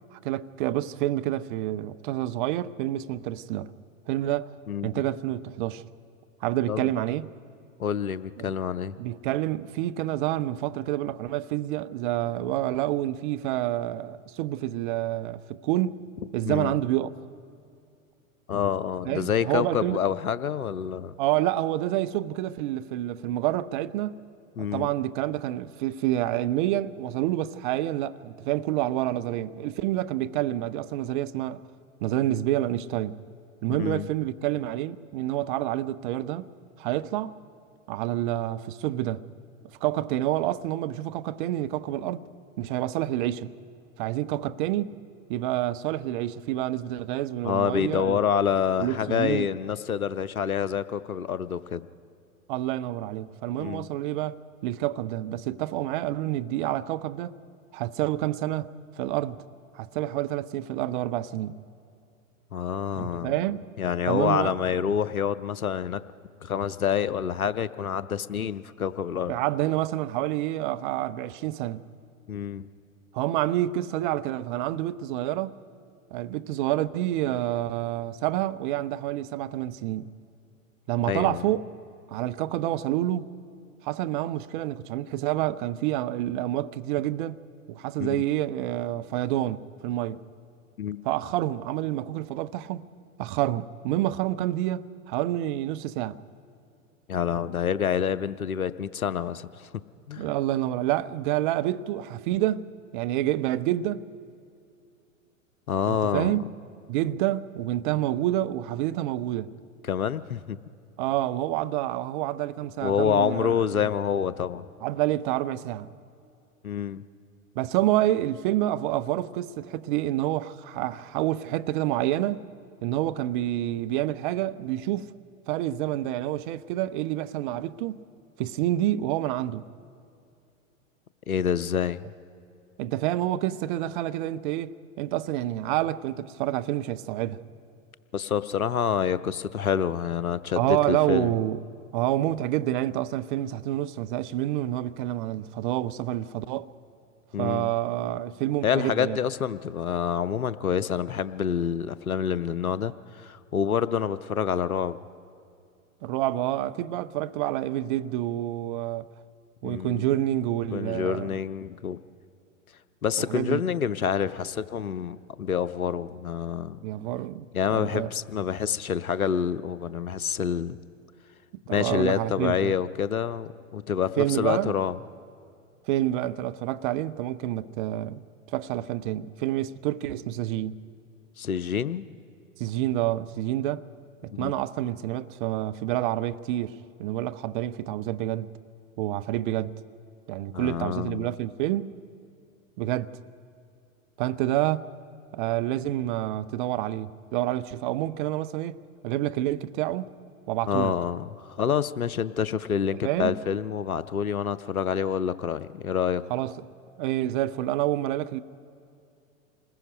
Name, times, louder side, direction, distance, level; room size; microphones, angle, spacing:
voice 1, 0.1-3.7 4.1-4.5 4.8-5.8 6.4-7.3 8.4-8.5 9.0-16.0 16.3-17.1 19.1-20.0 21.2-24.2 24.6-31.6 32.0-33.2 33.6-36.5 36.8-37.3 37.9-39.2 39.8-42.3 42.6-43.5 44.0-45.0 45.3-48.2 48.8-49.5 52.5-54.4 54.6-57.4 57.7-59.4 59.7-61.6 63.0-63.7 64.1-64.6 69.3-71.8 73.1-75.6 76.1-80.1 80.9-81.6 82.1-83.3 83.8-87.4 87.7-90.2 91.0-92.9 93.2-96.2 100.2-102.7 102.9-104.1 105.9-106.4 106.9-109.5 111.0-113.8 114.8-115.9 117.5-122.4 122.8-125.1 125.5-128.0 128.4-129.7 132.8-137.4 140.6-141.6 141.9-146.7 147.4-149.2 156.0-159.1 159.6-161.4 163.3-163.6 166.8-168.1 171.5-172.8 174.2-174.7 175.9-178.2 178.5-180.8 182.6-183.9 184.2-188.5 189.0-189.7 190.3-192.0 192.8-193.1 194.2-194.9 195.3-200.1 200.5-200.9 203.0-203.4 206.3-206.5 207.0-208.4, right 14 dB, 35° right, 0.6 m, -28 dB
voice 2, 4.7-5.0 6.7-6.9 7.8-9.0 16.4-16.8 18.5-21.1 24.6-24.9 33.7-34.1 47.4-51.8 53.6-53.9 62.5-63.3 63.8-66.0 66.4-69.4 72.3-72.7 81.1-81.4 88.0-88.2 90.8-91.0 97.1-99.7 100.1-100.3 105.7-106.4 109.8-110.6 112.8-114.7 116.6-117.0 131.3-132.1 138.1-141.3 147.3-147.7 148.6-155.0 159.6-160.1 160.7-162.0 163.0-166.8 167.5-170.8 171.7-175.0 181.4-182.1 184.3-184.5 190.5-191.3 200.7-206.2, left 8 dB, 85° left, 0.7 m, -27 dB
28.0 x 20.0 x 5.1 m
figure-of-eight pair, 100°, 42 cm